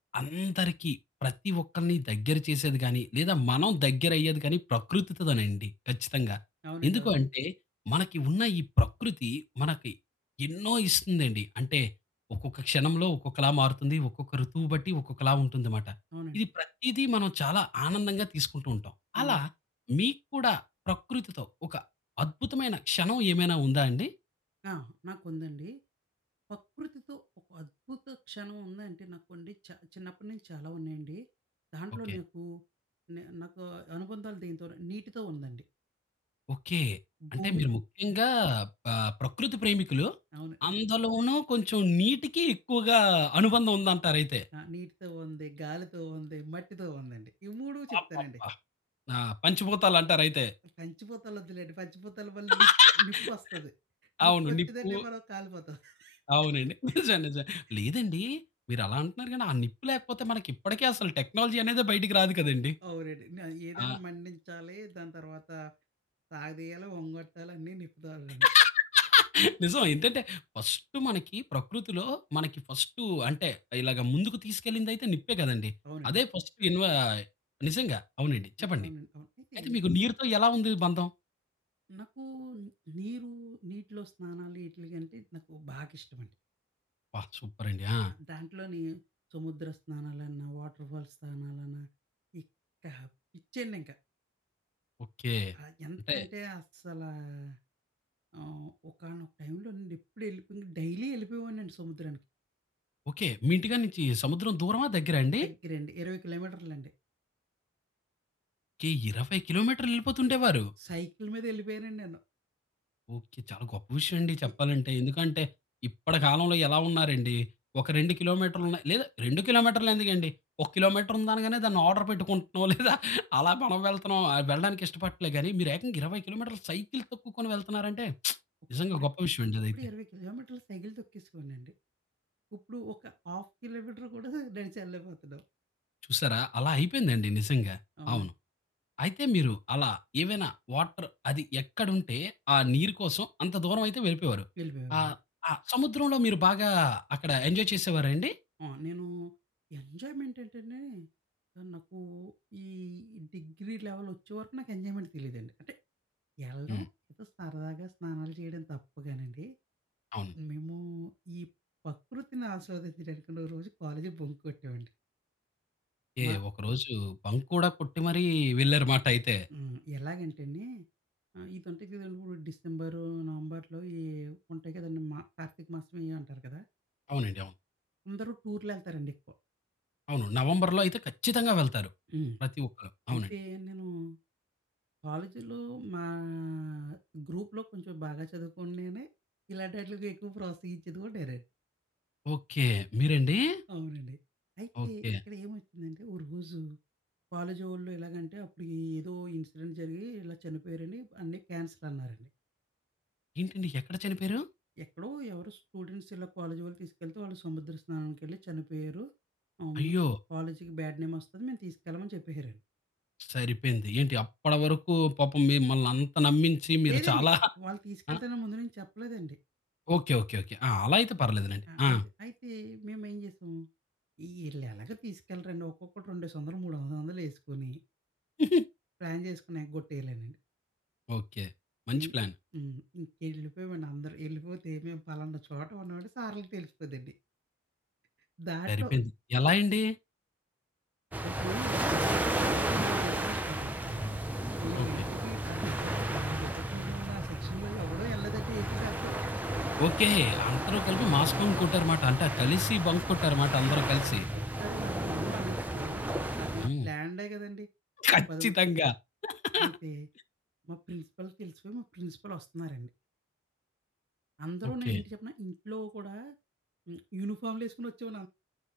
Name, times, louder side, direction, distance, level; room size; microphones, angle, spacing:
voice 1, 0.1-6.4 6.8-7.5 7.9-9.9 10.4-11.9 12.3-15.9 16.3-18.8 19.1-19.5 19.9-20.6 20.9-21.8 22.2-24.1 32.1-32.2 36.5-37.0 37.3-40.1 40.6-44.4 47.9-48.0 48.4-48.5 49.1-50.5 52.5-53.3 54.2-55.0 56.3-58.4 58.7-62.8 63.7-64.0 68.4-75.7 76.0-77.2 77.6-78.9 79.6-81.1 87.1-87.3 87.6-88.1 95.2-95.5 96.1-96.2 103.2-105.5 108.8-110.7 113.1-113.2 113.5-115.5 115.8-117.5 117.7-120.3 120.6-127.0 127.4-128.4 128.7-129.7 136.1-137.8 138.1-138.3 139.0-144.4 144.9-145.1 145.4-148.3 156.7-156.9 160.1-160.3 166.2-169.5 177.1-177.5 180.1-181.9 182.4-183.3 192.3-193.6 194.8-195.2 203.4-204.5 209.8-210.2 213.3-217.4 218.1-218.2 219.9-222.0 228.4-228.7 231.1-231.5 231.9-232.3 238.7-239.1 239.3-239.9 244.8-245.1 249.8-254.2 256.6-256.9 258.0-258.9 259.2-259.7 264.6-265.0, left 4 dB, 35° left, 0.4 m, -28 dB
voice 2, 6.6-7.1 16.1-16.4 19.2-19.4 24.6-25.8 26.5-27.2 27.5-31.3 31.7-32.6 33.1-35.6 37.2-37.6 38.1-38.2 40.3-40.8 44.5-48.4 50.8-52.7 53.0-53.7 54.2-56.2 56.9-57.0 57.7-57.8 62.8-65.7 66.3-68.5 75.8-76.2 78.8-79.3 79.5-79.8 81.9-86.3 88.1-89.0 89.3-91.9 92.3-92.4 92.8-93.1 93.5-93.9 95.5-97.6 98.3-102.2 105.4-106.9 110.8-112.2 114.4-114.5 129.0-129.1 129.7-131.7 132.5-135.4 138.0-138.3 144.6-145.1 148.6-149.3 149.7-151.1 151.6-155.7 156.4-156.8 157.2-159.5 160.3-161.5 161.8-164.9 166.2-166.4 169.5-170.8 171.3-176.6 178.1-179.1 182.1-182.4 183.1-184.2 185.0-189.1 189.5-191.4 193.7-194.2 194.6-196.8 197.3-202.3 204.8-209.1 209.6-209.9 210.3-212.6 216.9-217.3 217.6-219.4 221.7-223.7 224.2-227.8 229.0-230.4 231.9-232.1 232.5-237.1 238.4-238.9 241.2-242.0 242.3-244.2 244.6-249.2 253.7-254.2 254.6-256.1 256.4-257.7 258.3-258.5 259.6-260.1 260.7-262.9 264.4-266.4 266.9-268.3, right 2 dB, 55° right, 0.8 m, -40 dB
sound 1, 241.1-256.7, right 1 dB, 10° right, 0.6 m, -33 dB
7.7 x 6.4 x 3.1 m
head